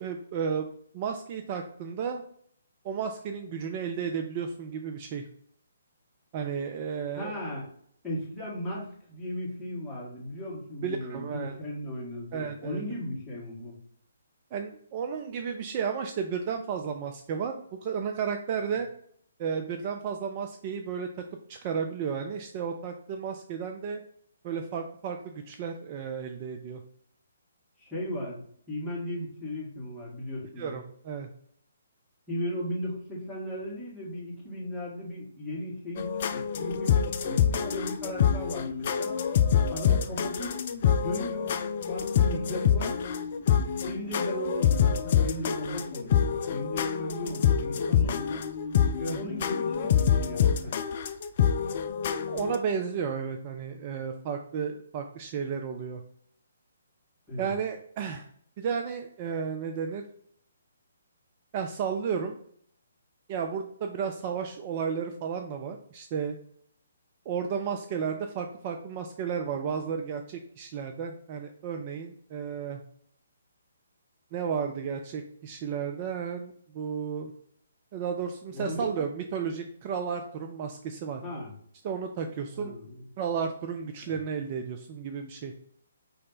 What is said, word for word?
Ve e, maskeyi taktığında o maskenin gücünü elde edebiliyorsun gibi bir şey. Hani e, Ha, eskiden Mask diye bir film vardı. Biliyor musun? biliyorum, Bilmiyorum. evet. Senin de oynadığı. Evet, evet. Onun gibi bir şey mi bu? Yani onun gibi bir şey ama işte birden fazla maske var. Bu ana karakter de e, birden fazla maskeyi böyle takıp çıkarabiliyor. Yani işte o taktığı maskeden de böyle farklı farklı güçler e, elde ediyor. Şey var. He-Man diye bir çizgi film var biliyorsun. Biliyorum. Evet. He-Man o bin dokuz yüz seksenlerde değil de bir iki binlerde bir yeni şey bir karakter vardı mesela. Adamın kafası dönüyor, farklı yüzleri var. Elinde canavar oluyor. Elinde robot oluyor. Elinde ölümlü oluyor. İnsan oluyor. Ve onun gibi bir şey yani. Ona benziyor, evet, hani e, farklı farklı şeyler oluyor. Evet. Yani bir de hani e, ne denir? Ya sallıyorum. Ya burada biraz savaş olayları falan da var. İşte orada maskelerde farklı farklı maskeler var. Bazıları gerçek kişilerden. Yani örneğin e, ne vardı gerçek kişilerden? Bu daha doğrusu mesela sallıyorum. Mitolojik Kral Arthur'un maskesi var. Ha. İşte onu takıyorsun. Kral Arthur'un güçlerini elde ediyorsun gibi bir şey.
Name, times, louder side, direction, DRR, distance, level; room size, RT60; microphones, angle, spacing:
voice 1, 0.0-0.7 0.9-2.2 2.8-5.2 6.3-7.3 10.8-11.6 12.3-12.8 14.5-18.9 19.4-21.1 21.5-24.0 24.4-26.8 30.6-31.3 49.1-49.4 52.3-56.0 57.4-58.3 58.6-60.0 61.5-62.4 63.3-66.4 67.3-72.8 74.3-77.3 77.9-81.2 81.8-82.8 83.2-85.5, right 6 dB, 35° right, 5 dB, 0.4 m, -33 dB
voice 2, 7.1-7.6 8.0-13.7 27.8-30.8 32.3-39.1 39.7-40.6 41.0-41.6 41.9-43.0 43.8-48.4 48.9-50.7 57.3-57.5 78.5-79.1 81.2-81.5 82.5-83.0 84.0-84.2, left 1 dB, 5° left, -8 dB, 1.8 m, -36 dB
sound 1, 36.0-52.6, left 8 dB, 45° left, 0.4 m, -26 dB
4.0 x 3.2 x 4.0 m, 0.64 s
figure-of-eight pair, 135°, 0 cm